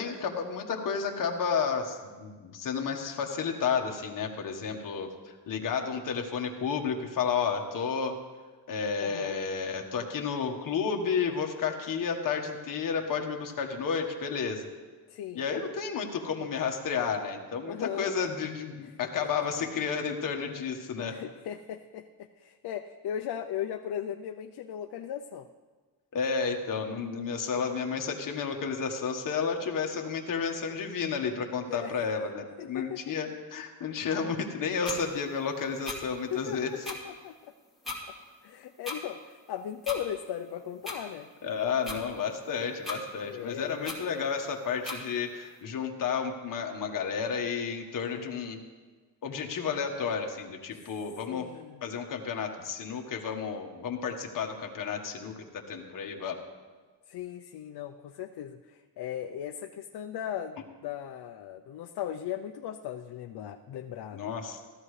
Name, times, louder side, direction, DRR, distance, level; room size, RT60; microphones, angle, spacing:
voice 1, 0.0-8.2 8.7-14.7 15.3-21.2 26.1-36.7 41.4-48.6 49.2-51.4 51.8-56.4 64.1-64.6, left 6 dB, 50° left, 3 dB, 1.4 m, -32 dB
voice 2, 9.0-9.4 15.1-15.4 17.7-18.1 18.8-18.9 19.2-19.5 21.0-22.1 22.3-25.5 31.7-32.1 32.6-33.2 36.3-37.4 38.4-41.3 43.2-43.9 51.3-51.8 57.1-64.3, left 10 dB, 65° left, 5 dB, 0.6 m, -38 dB
sound 1, 34.8-35.0 35.8-36.0 36.8-37.0 37.8-38.0 38.8-39.0 39.8-40.0 40.8-41.0 41.8-42.0 42.8-43.0 43.8-44.0 44.8-45.0, left 2 dB, ahead, 2.2 m, -36 dB
16.5 x 13.5 x 3.2 m, 1.4 s
cardioid pair, 155°, 42 cm